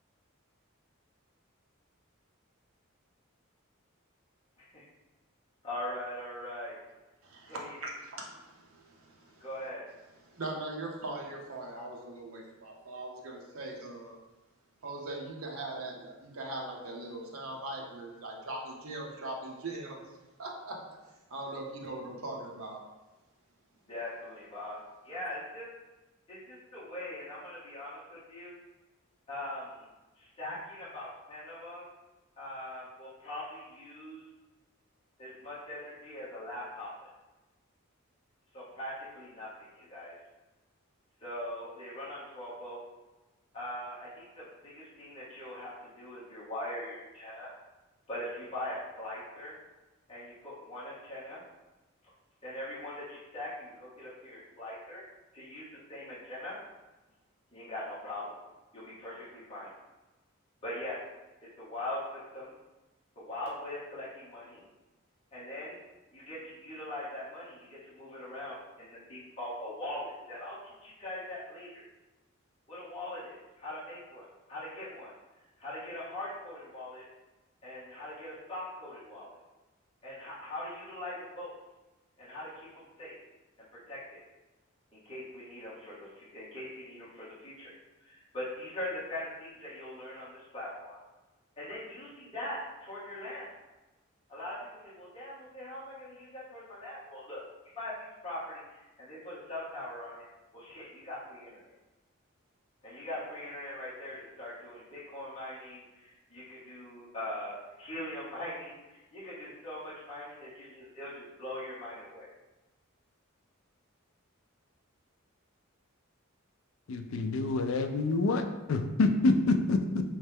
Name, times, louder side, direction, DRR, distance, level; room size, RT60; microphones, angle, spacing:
voice 1, 5.6-6.8 7.5-7.7 9.4-9.8 23.9-24.8 25.0-25.7 26.3-28.5 29.3-29.8 30.2-31.9 32.4-34.2 35.2-37.1 38.5-40.1 41.2-42.8 43.5-47.5 48.1-49.5 50.1-51.4 52.4-55.0 55.3-56.6 57.5-58.4 58.7-59.7 60.6-61.0 61.6-62.0 62.3-62.5 63.1-64.6 65.3-65.8 66.1-71.8 72.7-75.1 75.6-77.0 77.6-79.4 80.0-81.5 82.2-83.2 83.9-84.2 84.9-87.7 88.0-91.0 91.6-93.5 94.3-94.6 94.8-97.4 97.8-100.2 100.5-101.7 102.8-112.3, left 1 dB, 25° left, -10 dB, 1.1 m, -41 dB
voice 2, 7.2-9.5 10.3-14.2 14.8-20.1 20.4-21.0 21.3-22.8, right 2 dB, 80° right, -1 dB, 0.8 m, -40 dB
voice 3, 116.9-120.0, left 3 dB, 70° left, 7 dB, 0.4 m, -27 dB
3.3 x 3.1 x 3.4 m, 1.1 s
head